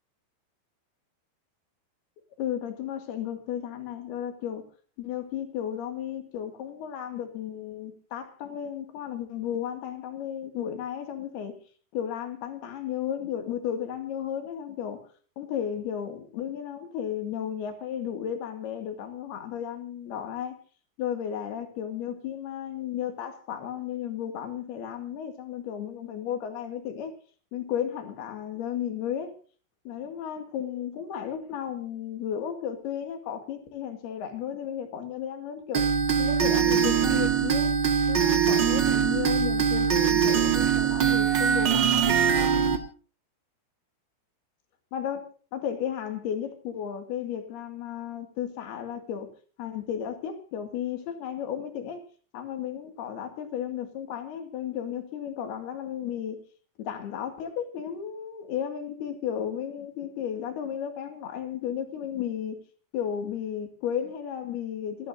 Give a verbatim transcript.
Ừ, nói chung là sẽ ngược thời gian này, rồi là kiểu nhiều khi kiểu do mi kiểu không có làm được task trong cái, không làm được nhiệm vụ hoàn thành trong cái buổi này ấy, xong rồi phải kiểu làm tăng ca nhiều hơn, kiểu buổi tối phải làm nhiều hơn ấy, xong kiểu không thể kiểu đương nhiên là không thể nhậu nhẹt hay rủ với bạn bè được trong cái khoảng thời gian đó này. Rồi về lại là kiểu nhiều khi mà nhiều task quá mà nhiều nhiệm vụ quá mình phải làm ấy, xong rồi kiểu mình cũng phải ngồi cả ngày mới tỉnh ấy, mình quên hẳn cả giờ nghỉ ngơi ấy. Nói chung là cũng cũng phải lúc nào cũng rửa, kiểu tùy nhá, có khi thì hắn sẽ rảnh hơn thì mình sẽ có nhiều thời gian hơn, kiểu mình có thể làm được việc này việc kia, nhưng mà có những cái nhiều nhiệm vụ thì kiểu mình phải làm việc tương đối ngắn ấy. Mà đâu có thể cái hạn chế nhất của cái việc làm à, từ xã là kiểu hạn chế giao tiếp, kiểu vì suốt ngày cứ ôm máy tính ấy, xong rồi mình cũng có giao tiếp với đồng nghiệp xung quanh ấy, rồi kiểu nhiều khi mình có cảm giác là mình bị giảm giao tiếp ấy, mình cũng ý là mình thì kiểu mình thì kiểu giao tiếp của mình lúc em không nói, kiểu nhiều khi mình bị kiểu bị quên hay là bị cái gì đó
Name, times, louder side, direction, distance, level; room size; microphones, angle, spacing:
voice 1, 2.4-4.6 5.0-11.6 11.9-15.0 15.4-20.6 21.0-27.1 27.5-29.3 29.9-35.9 36.2-37.7 38.1-42.2 44.9-45.2 45.5-49.3 49.6-52.0 52.3-56.4 56.8-62.6 62.9-65.1, left 9 dB, 65° left, 4.0 m, -34 dB
sound 1, 35.7-42.8, right 8 dB, 85° right, 0.9 m, -22 dB
28.0 x 13.0 x 2.6 m
omnidirectional pair, 5.0 m